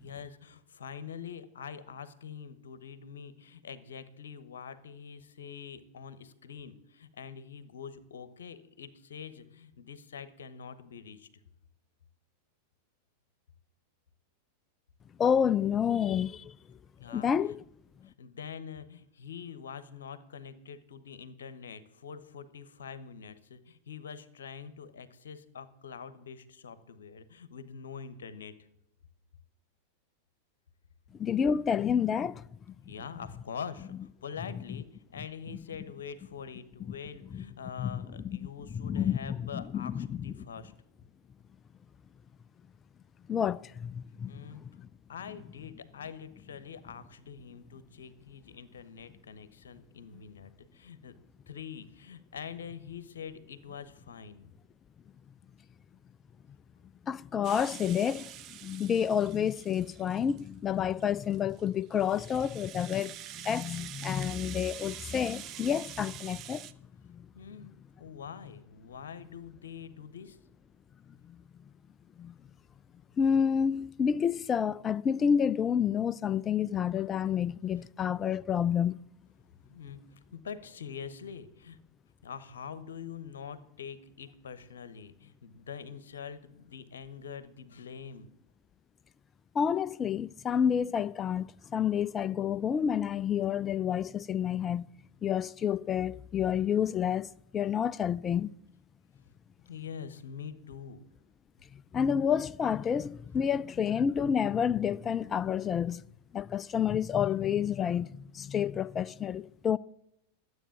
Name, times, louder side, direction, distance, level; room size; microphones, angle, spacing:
voice 1, 0.0-11.3 17.0-17.3 18.0-28.5 32.8-40.7 44.3-44.6 45.1-51.1 51.5-54.5 67.3-67.7 68.0-70.4 79.7-81.8 82.2-88.3 99.3-99.4 99.7-101.0, left 7 dB, 65° left, 1.1 m, -45 dB
voice 2, 15.2-16.6 17.1-17.6 31.2-32.4 37.3-37.4 37.8-38.4 38.7-40.2 43.3-44.6 57.1-66.7 67.1-67.3 71.3-71.4 72.2-72.3 73.2-79.0 89.5-94.9 95.2-97.3 97.5-98.5 101.9-106.0 106.3-109.8, left 8 dB, 25° left, 0.4 m, -29 dB
Rattle (instrument), 57.4-60.5 61.0-66.7, right 12 dB, 35° right, 0.6 m, -46 dB
12.5 x 8.0 x 7.2 m
figure-of-eight pair, 90°, 0 cm